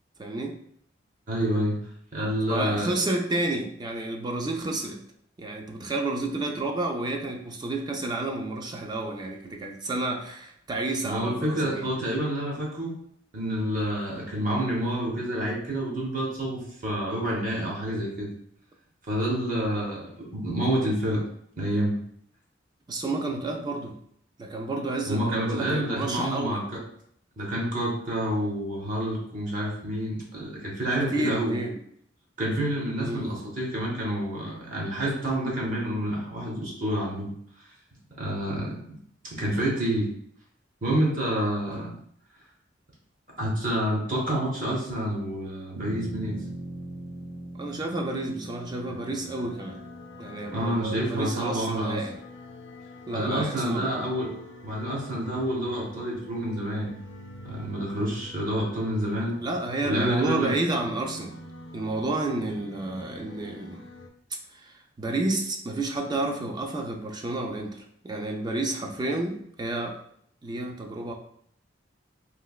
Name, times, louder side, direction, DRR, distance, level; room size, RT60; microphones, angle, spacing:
voice 1, 0.2-0.6 2.5-5.0 5.4-11.9 22.9-24.0 24.4-26.6 31.1-31.7 33.0-33.3 47.6-49.8 50.2-52.2 53.1-53.9 59.4-61.3 61.7-63.9 64.5-70.0 70.4-71.1, right 2 dB, 20° right, 2 dB, 0.3 m, -30 dB
voice 2, 1.3-1.8 2.1-2.9 11.0-13.0 13.3-18.3 19.1-21.2 21.6-22.0 25.1-26.8 27.4-31.5 32.4-37.3 38.2-38.8 39.2-40.1 40.8-41.9 43.4-46.4 50.5-52.0 53.1-54.3 54.6-56.9 57.4-59.4 59.8-60.5, right 1 dB, 45° right, -3 dB, 0.8 m, -28 dB
sound 1, 45.8-52.3, right 1 dB, 85° right, 0.4 m, -41 dB
sound 2, 48.8-64.1, left 1 dB, 90° left, 0.5 m, -45 dB
3.1 x 3.0 x 2.3 m, 0.67 s
head